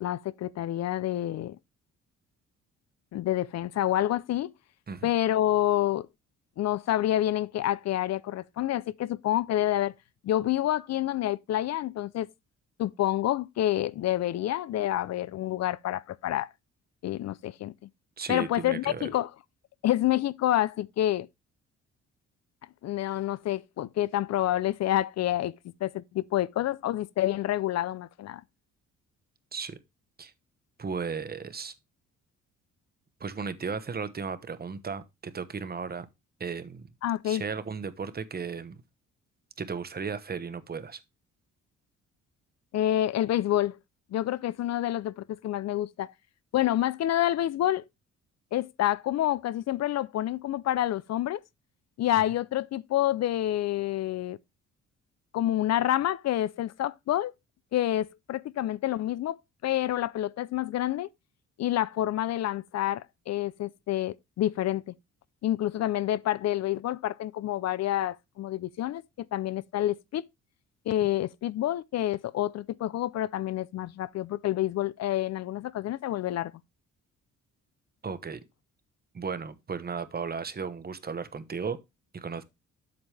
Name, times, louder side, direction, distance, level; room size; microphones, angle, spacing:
voice 1, 0.0-1.6 3.1-4.5 5.0-6.1 6.6-9.9 10.2-12.3 12.8-16.5 17.0-17.7 18.3-19.3 19.8-21.3 22.8-25.5 25.8-28.4 37.0-37.4 42.7-43.8 44.1-46.1 46.5-47.9 48.5-51.4 52.0-54.4 55.3-57.3 57.7-59.4 59.6-61.1 61.6-64.8 65.4-70.2 70.9-76.5, left 13 dB, 60° left, 0.5 m, -28 dB
voice 2, 18.2-19.1 29.5-29.8 30.2-30.3 30.8-31.7 33.2-36.1 36.4-36.9 37.2-38.8 39.6-41.0 78.0-78.4 79.1-81.8 82.1-82.4, right 5 dB, 30° right, 1.0 m, -35 dB
7.9 x 7.1 x 3.3 m
cardioid pair, 90°, 30 cm